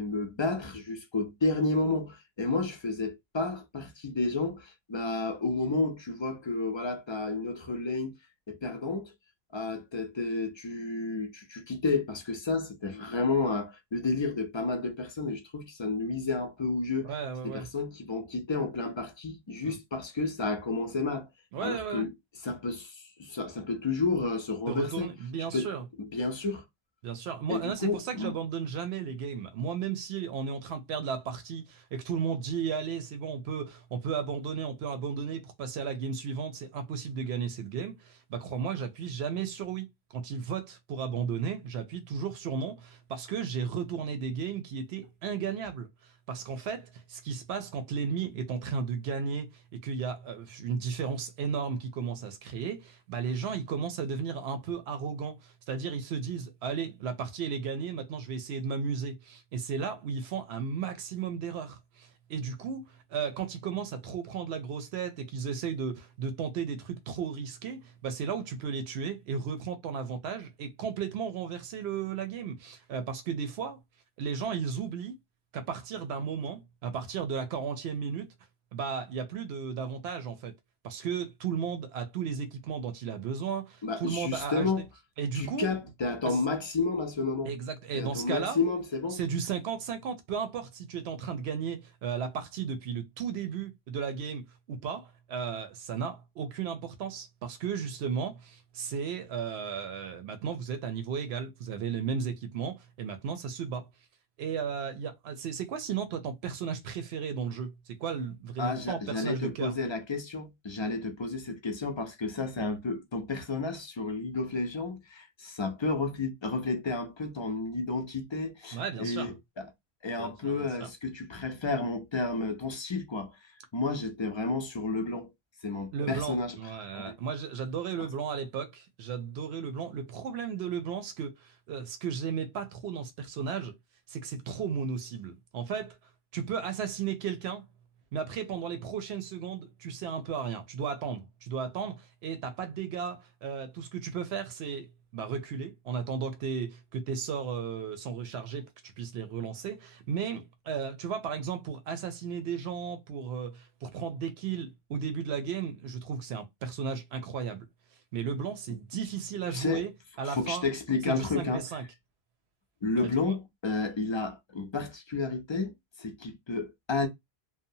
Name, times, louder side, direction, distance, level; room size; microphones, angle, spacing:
voice 1, 0.0-8.1 8.5-9.1 9.5-17.1 17.4-21.3 21.6-22.1 22.4-25.1 25.5-25.7 26.0-26.6 27.5-28.4 83.8-84.9 85.3-87.5 87.9-89.2 108.6-119.7 120.0-123.3 123.7-125.3 125.6-126.6 126.9-127.1 159.5-159.9 160.2-161.6 162.8-165.7 166.0-167.1, left 3 dB, 40° left, 0.4 m, -31 dB
voice 2, 17.0-17.7 19.6-19.8 21.5-22.1 24.7-25.9 27.0-39.9 40.1-73.8 74.2-75.2 75.5-78.3 78.7-80.5 80.8-84.8 85.2-85.7 86.2-86.4 87.5-88.6 89.1-103.9 104.4-109.7 118.7-119.4 120.2-120.9 125.9-133.7 134.1-136.0 136.3-137.6 138.1-144.9 145.1-148.7 149.0-157.7 158.1-159.9 160.2-160.7 161.1-161.8 163.0-163.1, right 6 dB, 90° right, 0.8 m, -34 dB
2.7 x 2.1 x 2.6 m
omnidirectional pair, 1.1 m